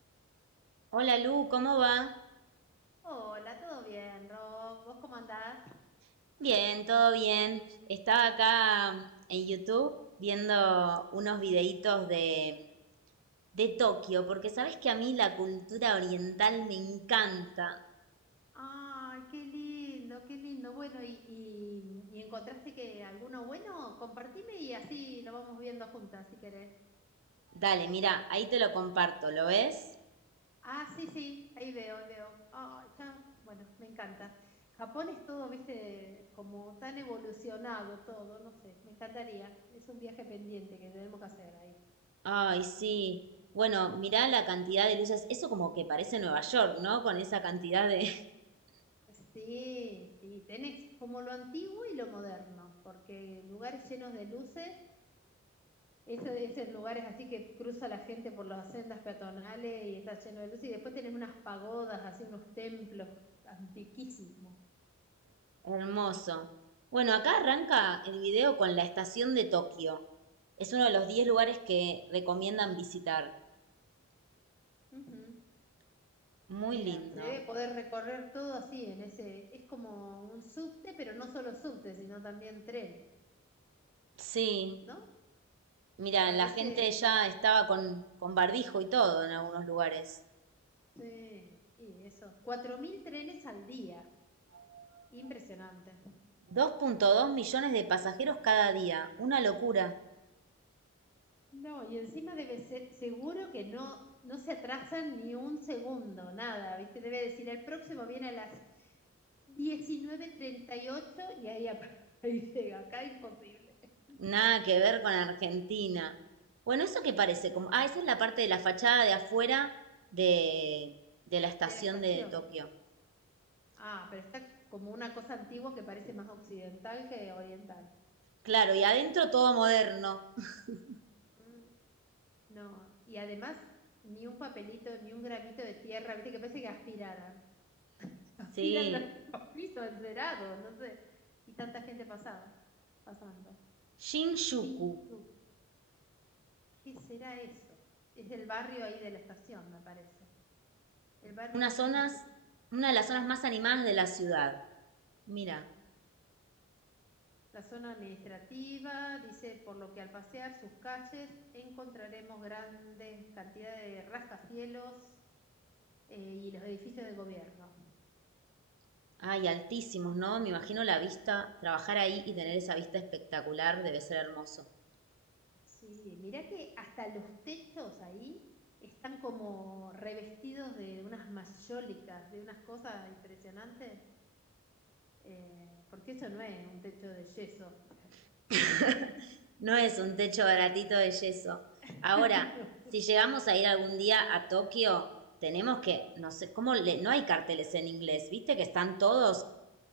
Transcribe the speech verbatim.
Hola Lu, ¿cómo va? Hola, ¿todo bien, Rob? ¿Vos cómo andás? Bien, todo bien. Estaba acá en YouTube viendo unos videitos de, de Tokio, porque sabes que a mí la cultura oriental me encanta. Ay, qué lindo, qué lindo. Bueno, ¿y, y- y encontraste que alguno bueno? Compartime y así lo vamos viendo juntas, si querés. Dale, mira, ahí te lo comparto, ¿lo ves? Ah, sí, sí, ahí veo, ahí veo. Ah, ya, bueno, me encanta. Japón es todo, viste, como tan evolucionado todo, no sé, me encantaría. Es un viaje pendiente que tenemos que hacer ahí. Ay, sí. Bueno, mirá la cantidad de luces. Eso como que parece Nueva York, ¿no? Con esa cantidad de... Sí, sí, tenés como lo antiguo y lo moderno, porque lugares llenos de luces. Eso es en lugares así que cruza la gente por las sendas peatonales y está lleno de luz. Y después tenés unas pagodas, así unos templos antiquísimos. Hermoso. Bueno, acá arranca el video con la estación de Tokio. Es uno de los diez lugares que recomiendan visitar. Ujú. Muy Mira, se lindo. debe poder recorrer todo así, en ese, es como un subte, pero no solo subte, sino también tren, Sí. ¿no? Mira, la gente Parece, ya estaba con, con barbijo y todo en algunos lugares. sí, y eso, cuatro mil trenes al día, impresionante. Dos punto dos millones de pasajeros cada día. Una locura. No, y encima debe ser seguro que no, no se atrasan ni un segundo, nada, ¿viste? Debe decir, el próximo viene a las diecinueve treinta y ocho y ocho y ahí, ap- ahí llega, acá imposible. Nada que ver con Argentina. Bueno, ¿eso qué parece? Como, ah, esa es la parte de la fachada de afuera de, de la De la estación de estación. Tokio. Ah, pero está como una cosa antigua que parece más occidental que oriental. Claro, y adentro todo moderno. Mm. No, y además ni un papelito, ni un granito de tierra, ¿viste? Que parece que aspiraran. Aspiran los, Sí. los pisos encerados, no sé. Y tanta gente pasada, pasando. Shinjuku. Shinjuku. ¿Qué será eso? Es el barrio ahí de la estación, me parece. El barrio Unas zonas, Shinjuku. una de las zonas más animadas de la ciudad. Mira. La zona administrativa dice, por lo que al pasear sus calles encontraremos grandes cantidades de rascacielos eh, y los edificios de gobierno. Ay, altísimos, ¿no? Me imagino la vista, trabajar ahí y tener esa vista espectacular debe ser hermoso. Sí, mirá que hasta los techos ahí están como revestidos de unas mayólicas, de unas cosas impresionantes, eh, porque eso no es un techo de yeso. No es un techo baratito de yeso. Ahora, si llegamos a ir algún día a Tokio, tenemos que, no sé, ¿cómo le, no hay carteles en inglés? ¿Viste que están todos?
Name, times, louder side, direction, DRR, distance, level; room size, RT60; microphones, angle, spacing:
voice 1, 0.9-2.1 6.4-7.6 7.9-9.0 9.3-9.9 10.2-12.6 13.5-17.8 27.5-29.8 42.2-43.2 43.5-48.2 65.6-66.5 66.9-70.0 70.6-73.3 76.5-77.3 84.2-84.8 86.0-90.2 94.5-95.0 96.5-99.9 114.2-116.1 116.7-119.7 120.1-120.9 121.3-122.7 128.4-131.0 138.6-139.0 144.0-145.0 151.5-152.2 152.7-154.6 155.3-155.6 169.2-174.6 188.5-189.1 189.6-191.6 192.0-192.4 192.9-195.1 195.4-199.4, right 6 dB, 70° right, 12 dB, 0.4 m, -30 dB
voice 2, 3.0-5.7 18.5-26.7 30.6-34.3 34.8-41.7 49.1-54.8 56.1-63.1 63.4-64.5 74.9-75.4 76.7-83.0 84.9-85.1 86.3-86.9 91.0-94.1 95.1-96.2 101.5-108.9 109.5-112.0 112.2-113.7 114.1-114.2 117.1-117.6 121.7-122.4 123.8-127.9 131.4-131.7 132.5-133.6 134.0-137.4 138.0-138.1 138.4-141.0 141.6-142.5 143.1-143.6 144.6-145.2 146.8-147.8 148.2-150.1 151.2-152.0 157.5-165.0 166.1-167.9 175.8-178.4 178.8-184.0 185.2-187.7 188.0-188.1 188.8-189.2 191.8-192.9, left 1 dB, 10° left, 5 dB, 0.7 m, -44 dB
11.0 x 7.9 x 3.1 m, 0.98 s
head